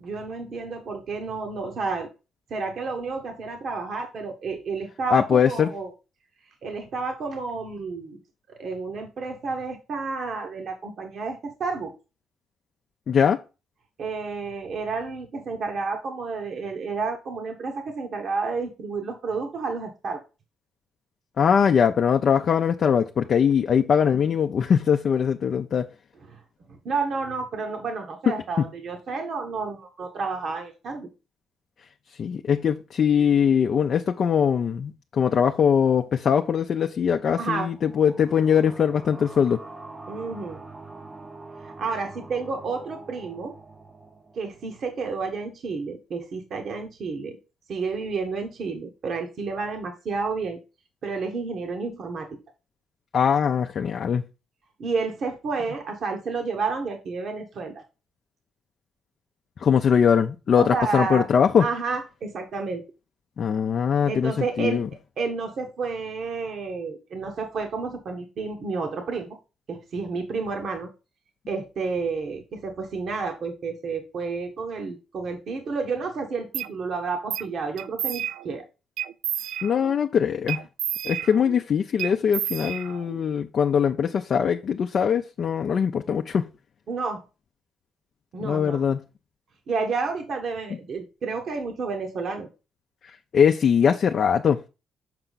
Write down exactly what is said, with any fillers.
yo no entiendo por qué no, no, o sea, será que lo único que hacía era trabajar, pero él, él estaba ah, puede como, ser. Él estaba como en una empresa de esta, de la compañía de este Starbucks. ¿Ya? Eh, era el que se encargaba como de, era como una empresa que se encargaba de distribuir los productos a los Starbucks. Ah, ya, pero no trabajaban en el Starbucks, porque ahí, ahí pagan el mínimo, pues, entonces por eso te preguntaba. No, no, no, pero no, bueno, no sé, hasta donde yo sé, no, no, no, no trabajaba en Starbucks. Sí, es que si un, esto como, como trabajos pesados, por decirlo así, acá Ajá. sí te, puede, te pueden llegar a inflar bastante el sueldo. Ujú. Ahora sí tengo otro primo que sí se quedó allá en Chile, que sí está allá en Chile, sigue viviendo en Chile, pero a él sí le va demasiado bien, pero él es ingeniero en informática. Ah, genial. Y él se fue, o sea, él se lo llevaron de aquí de Venezuela. ¿Cómo se lo llevaron? ¿Lo O traspasaron por el sea, trabajo? ajá, exactamente. Ah, tiene Entonces él, sentido. él no se fue, él no se fue como se fue mi, prim- mi otro primo, que sí es mi primo hermano, este, que se fue sin nada, pues que se fue con el, con el título. Yo no sé si el título lo habrá apostillado, yo creo que ni siquiera. No, no creo. Es que es muy difícil eso y al final cuando la empresa sabe que tú sabes, no, no les importa mucho, No, la no, no. verdad. Y allá ahorita debe- eh, creo que hay muchos venezolanos. Eh, sí, hace rato.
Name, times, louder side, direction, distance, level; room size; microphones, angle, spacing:
voice 1, 0.0-2.1 2.5-5.9 6.6-8.2 8.6-11.9 14.0-20.2 26.3-26.4 26.7-31.1 37.4-37.7 40.1-40.6 41.6-43.5 44.4-47.4 47.7-50.6 51.0-52.4 54.8-57.8 60.6-61.2 61.6-62.8 64.1-64.9 65.2-69.4 69.7-70.9 71.5-78.6 86.9-87.2 88.3-88.8 89.7-92.5, right 4 dB, 60° right, 1.1 m, -30 dB
voice 2, 5.1-5.7 13.1-13.4 21.4-25.9 28.6-28.7 32.1-39.6 53.1-54.2 59.6-61.7 63.4-64.9 79.6-80.6 81.0-86.5 88.4-89.0 93.0-94.6, left 7 dB, 55° left, 0.5 m, -21 dB
sound 1, 37.6-45.1, right 3 dB, 25° right, 0.7 m, -44 dB
sound 2, 76.5-76.7 77.3-77.5 77.8-78.6 79.0-80.0 80.5-81.6 82.0-83.2, right 10 dB, 90° right, 0.4 m, -31 dB
6.7 x 4.5 x 4.0 m
cardioid pair, 90°, 0 cm